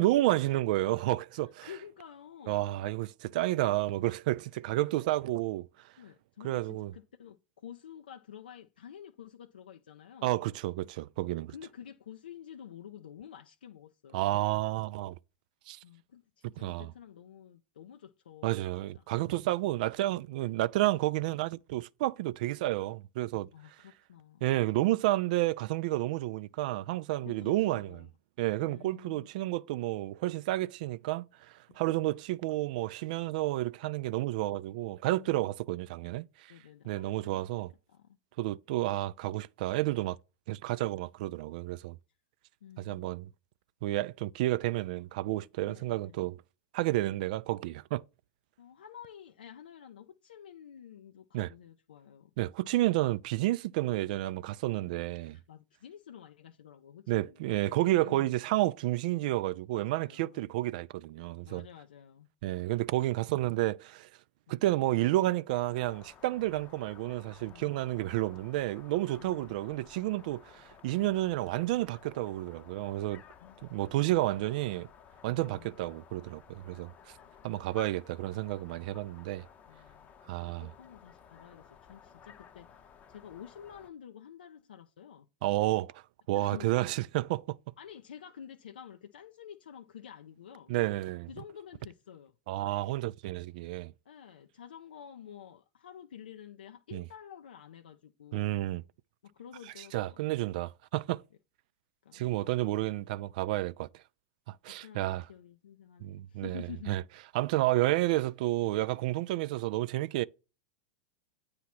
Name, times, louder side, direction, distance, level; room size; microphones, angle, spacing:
voice 1, 0.0-1.7 2.5-5.7 6.4-6.9 10.2-11.5 14.1-15.1 15.7-15.8 16.6-16.9 18.4-23.5 24.4-28.0 28.4-36.5 36.9-37.7 38.4-40.2 40.5-42.0 42.8-43.3 43.8-46.4 46.7-48.0 51.3-51.5 52.4-55.4 57.1-61.7 62.4-64.1 64.5-73.2 73.7-74.9 75.2-76.9 77.4-79.5 80.3-80.7 85.4-86.0 86.3-87.6 90.7-91.3 92.5-93.9 96.9-97.0 98.3-98.8 99.9-101.2 102.1-103.9 104.5-105.2 106.0-107.0 107.3-110.3, right 16 dB, 60° right, 0.3 m, -31 dB
voice 2, 1.6-2.6 4.8-4.9 6.0-10.3 11.5-14.2 15.8-18.8 23.5-24.6 26.9-28.1 28.6-29.3 31.7-32.2 35.2-35.5 36.5-37.6 37.9-38.2 42.6-43.1 45.6-46.2 48.6-52.3 55.2-58.4 59.7-60.4 61.5-62.3 64.5-64.6 66.3-66.6 67.5-68.0 69.1-69.6 73.4-73.8 75.2-75.8 77.1-77.4 79.7-80.1 80.4-85.3 86.3-87.0 87.8-90.7 91.3-92.3 94.1-98.6 99.2-100.5 102.0-102.8 104.7-107.0, left 9 dB, 90° left, 0.5 m, -50 dB
sound 1, 65.5-83.9, left 7 dB, 30° left, 0.7 m, -55 dB
8.3 x 2.8 x 5.9 m
hypercardioid pair, 115°, 5 cm